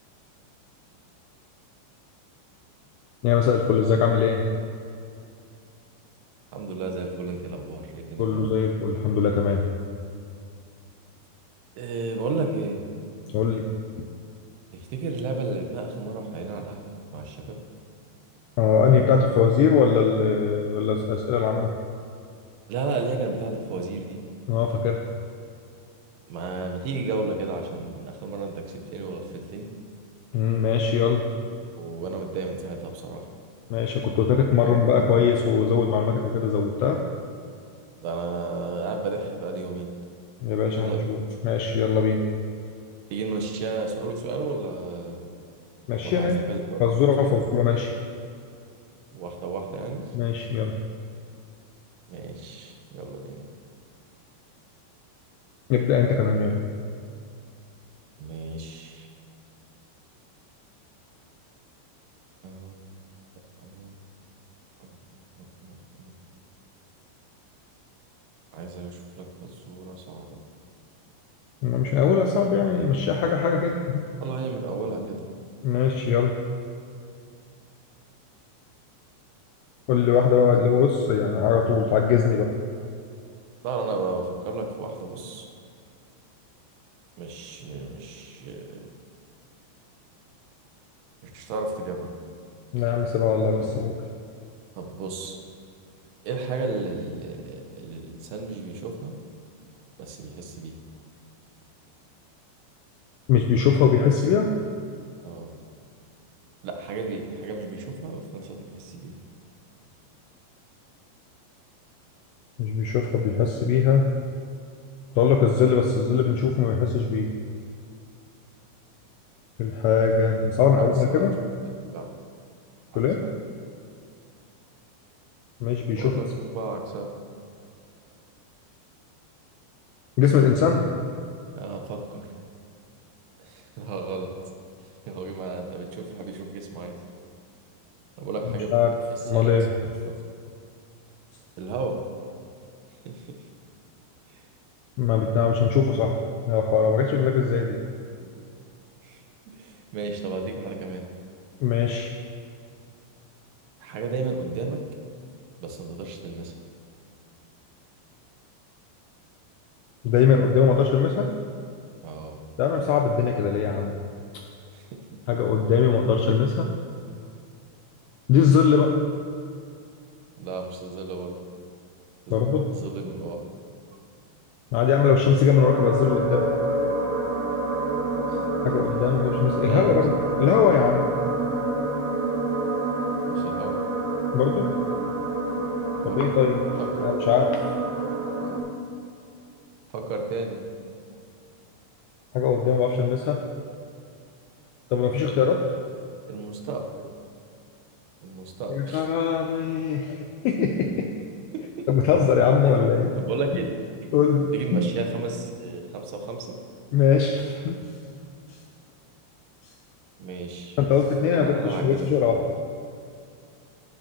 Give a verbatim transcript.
يا مساء الفل، ازيك عامل ايه؟ الحمد لله زي الفل. انت إيه الاخبار؟ ايه الدنيا كله معاك؟ زي الفل، الحمد لله تمام. أه بقول لك ايه، قول لي. تفتكر اللعبه اللي لعبناها اخر مره واحنا قاعدين على القهوه مع الشباب؟ اه انهي بتاعت الفوازير ولا ال ولا الاسئله العامه؟ لا لا، اللي هي كانت بتاعت الفوازير دي. اه فاكر. ما ما تيجي جوله كده، عشان اخر مره انت كسبتني ولفيتني مم، ماشي يلا. وانا متضايق من ساعتها بصراحه. ماشي، كنت قلت لك اتمرن بقى كويس وزود معلوماتك وكده زودتها. ده انا قاعد بدح بقالي يومين. يا باشا يلا بينا. هنشوف، ماشي يلا بينا. تيجي نمشيها سؤال سؤال ولا ماشي ولا عايز يعني. تتكلم براحتك؟ فزوره فزوره ماشي. واحده واحده يعني. ماشي يلا. ماشي يلا بينا. نبدا انت كمان يلا. ماشي. عايز اشوف لك فزوره صعبه. ما مش اولها صعب يعني، مش حاجه حاجه كده. والله هي من اولها كده. ماشي يلا. قول لي واحده بقى اللي بص يعني على طول تعجزني بقى. لا انا بفكر لك في واحده، بص. مش مش مش هتعرف تجيبها. لا يا عم سيبها والله بس ممكن. طب بص، ايه الحاجه اللي, اللي الانسان مش بيشوفها بس بيحس بيها؟ مش بيشوفها وبيحس بيها. اه. لا، حاجه بي... حاجه مش بيشوفها وفي نفس الوقت بيحس بيها. مش بيشوفها بيحس بيها. تقول لك الظل، بس الظل بنشوفه ما بيحسش بيه. الحاجة صعب لا أوي كده. صعبه. لا تقول عكسها. إيه؟ مش بيشوف. فكر في بقى عكسها. جسم الإنسان. اه فكر. لا غلط. هو ما انت بتشوف حد يشوف جسمه عادي. أنا بقول لك حاجه مش عارف بتحس أمال بيها بس انت مش إيه. بتشوفها. الهواء. ما بتنام مش هنشوفه صح. يا خرا، ما جاتش في بالك إزاي دي. ماشي، طب هديك حاجه كمان. ماشي. حاجه دايما قدامك بس ما تقدرش تلمسها. دايما قدامه ما أقدرش ألمسها. اه. ده أنا صعب الدنيا كده ليه يا عم؟ حاجة قدامي ما أقدرش ألمسها. دي الظل بقى. لا مش الظل برضه. برضه. الظل من ورا. عادي أعمل لو الشمس جاية من وراك يبقى الظل قدامي. حاجة قدامي ما أقدرش ألمسها، الهوا بس. الهوا يا عم. مش الهوا. برضه. طب إيه طيب؟ أنا فكر. مش عارف. فكر تاني. حاجة قدامي ما أعرفش ألمسها. طب ما فيش اختيارات؟ المستقبل. يا المستقبل. خرابي. طب بتهزر يا عم ولا طب إيه؟ بقول لك ايه، قول. تيجي نمشيها خمس خمسة وخمسة. ماشي. ماشي. أنت قلت اتنين، أنا ما أنا قلتش ما قلتش عجزت. ولا واحدة.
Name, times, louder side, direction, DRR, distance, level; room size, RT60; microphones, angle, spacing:
voice 1, 3.2-4.4 8.2-9.6 13.3-13.6 14.0-14.1 18.6-21.7 24.5-25.0 30.3-31.3 33.7-37.0 40.4-41.2 41.4-42.2 45.9-46.4 46.8-47.9 50.1-50.8 55.7-56.6 71.6-74.1 75.6-76.4 79.9-82.5 92.7-94.0 103.3-104.5 112.6-114.1 115.2-117.3 119.6-121.4 123.0-123.2 125.6-126.1 130.2-130.9 138.7-138.9 139.3-139.7 145.0-146.2 146.5-147.8 151.6-152.1 160.0-161.3 162.6-164.0 164.3-164.4 165.3-166.7 168.3-169.0 172.3-172.7 174.7-176.5 178.7-180.1 180.4-181.0 184.3-184.7 186.1-186.6 187.0-187.6 192.3-193.4 194.9-195.6 198.7-201.1 201.9-203.1 204.1-204.9 206.9-207.9 210.8-212.4, left 7 dB, 85° left, 3 dB, 2.5 m, -21 dB
voice 2, 6.5-8.5 11.8-12.8 14.7-17.6 22.7-24.2 26.3-29.7 31.8-33.3 34.6-35.1 38.0-39.9 40.7-41.0 43.1-45.3 46.0-47.4 49.1-50.2 52.1-53.5 58.2-59.1 62.4-62.8 63.6-64.0 64.8-65.0 65.4-66.1 68.5-70.4 74.2-75.3 80.5-80.6 83.6-85.5 87.2-88.9 91.2-92.1 94.8-95.4 96.2-99.2 100.0-100.8 105.2-105.6 106.6-109.2 120.8-121.3 121.9-122.1 122.9-123.3 125.9-127.1 131.6-132.3 133.4-134.3 135.1-137.0 138.2-138.7 139.1-139.6 140.0-140.2 141.6-142.0 143.1-143.4 144.3-144.4 149.0-149.2 149.5-151.0 153.8-154.8 155.6-156.5 162.0-162.4 164.7-165.0 170.4-171.4 172.3-172.4 172.7-173.4 178.3-178.5 179.7-180.0 183.2-183.8 186.0-186.3 186.8-187.1 188.0-188.1 188.4-188.6 189.9-190.7 196.3-197.1 198.2-199.1 201.5-201.9 202.7-202.8 203.2-203.7 204.0-204.2 204.5-206.6 210.2-210.8 211.3-212.4, right 3 dB, 90° right, 3 dB, 3.4 m, -33 dB
sound 1, 175.5-188.6, right 2 dB, 65° right, 2.4 m, -27 dB
14.5 x 9.7 x 2.9 m, 2.3 s
omnidirectional pair, 5.5 m